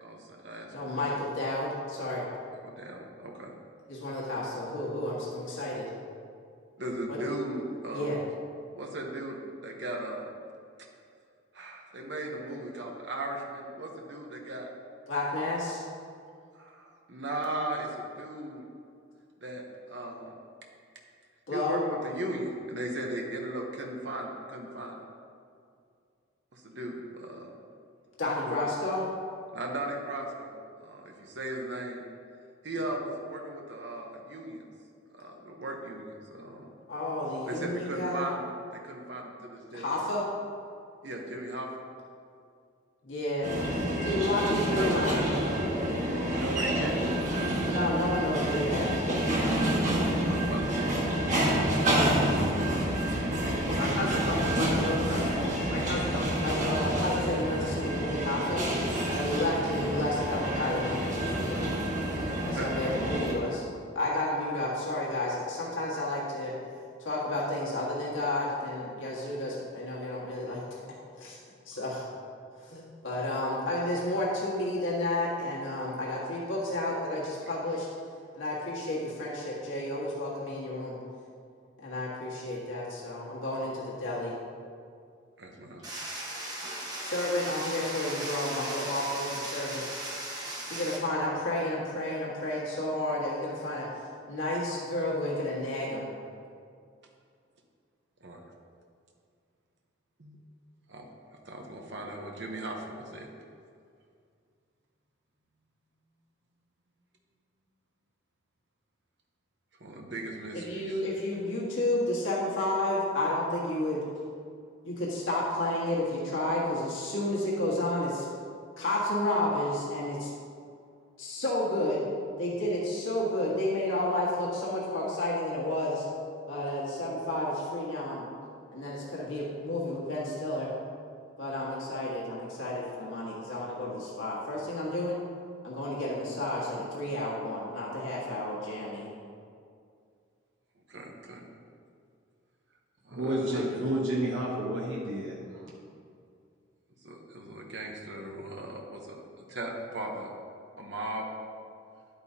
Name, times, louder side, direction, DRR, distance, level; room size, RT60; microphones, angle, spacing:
voice 1, 0.0-1.1 2.6-3.5 6.8-8.2 8.7-9.4 9.6-10.3 11.5-14.7 16.5-18.6 19.4-20.3 21.5-25.0 26.5-27.5 28.5-28.6 29.5-32.0 32.6-34.6 35.2-36.7 37.5-38.5 38.7-39.9 41.0-41.7 43.9-44.1 44.7-44.9 46.0-47.0 50.2-51.2 54.1-54.4 62.3-62.7 71.8-71.9 77.4-77.5 85.4-85.8 98.2-98.4 100.2-100.4 100.9-101.0 101.3-103.3 109.8-111.0 140.9-141.4 143.0-143.2 143.5-143.7 147.0-149.2 149.5-150.3 150.8-151.2, right 1 dB, 65° right, 0 dB, 1.0 m, -37 dB
voice 2, 0.7-2.2 3.9-5.9 7.1-7.2 7.9-8.2 15.1-15.8 21.5-21.8 28.2-29.0 36.9-38.3 39.7-40.2 43.0-43.6 44.0-45.2 47.6-48.9 53.8-55.3 55.7-58.6 59.1-61.8 62.4-63.6 63.9-66.5 67.0-70.6 71.2-71.4 71.6-72.0 72.6-77.9 78.3-81.0 81.8-84.3 87.0-89.8 90.7-93.8 94.3-96.1 110.5-114.0 114.8-118.3 118.8-120.3 121.2-122.1 122.4-126.0 126.5-128.2 128.7-130.7 131.4-135.2 135.6-139.1, left 1 dB, 85° left, -6 dB, 1.7 m, -31 dB
sound 1, 43.4-63.3, right 1 dB, 40° right, 1.4 m, -28 dB
sound 2, 85.8-91.0, right 1 dB, 20° right, 1.2 m, -37 dB
voice 3, 143.1-145.7, right 1 dB, 85° right, -4 dB, 1.2 m, -30 dB
10.5 x 8.8 x 2.8 m, 2.3 s
head